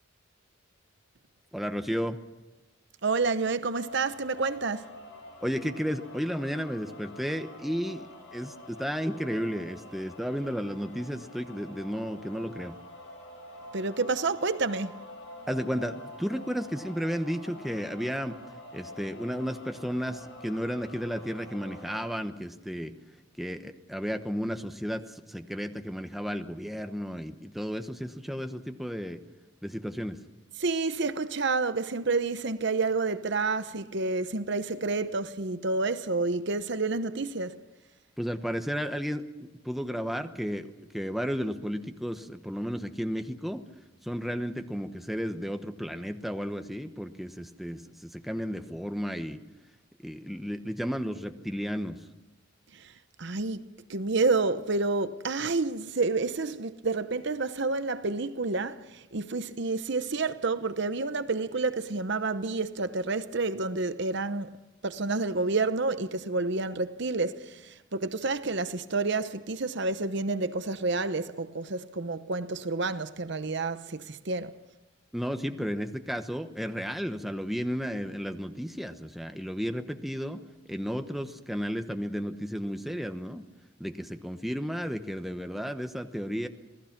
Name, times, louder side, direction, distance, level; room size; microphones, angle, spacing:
voice 1, 1.5-2.2 5.4-12.8 15.5-18.4 18.7-22.9 23.4-29.2 29.6-30.2 38.2-40.7 40.9-43.6 44.0-49.4 50.0-52.0 75.1-80.4 80.7-83.4 83.8-86.5, equal, ahead, 1.0 m, -33 dB
voice 2, 3.0-4.9 13.7-14.9 30.6-37.6 52.7-52.9 53.2-53.6 53.9-64.6 64.8-74.5, right 3 dB, 55° right, 0.9 m, -29 dB
sound 1, 3.7-22.1, left 1 dB, 55° left, 7.9 m, -47 dB
27.5 x 18.0 x 6.0 m
head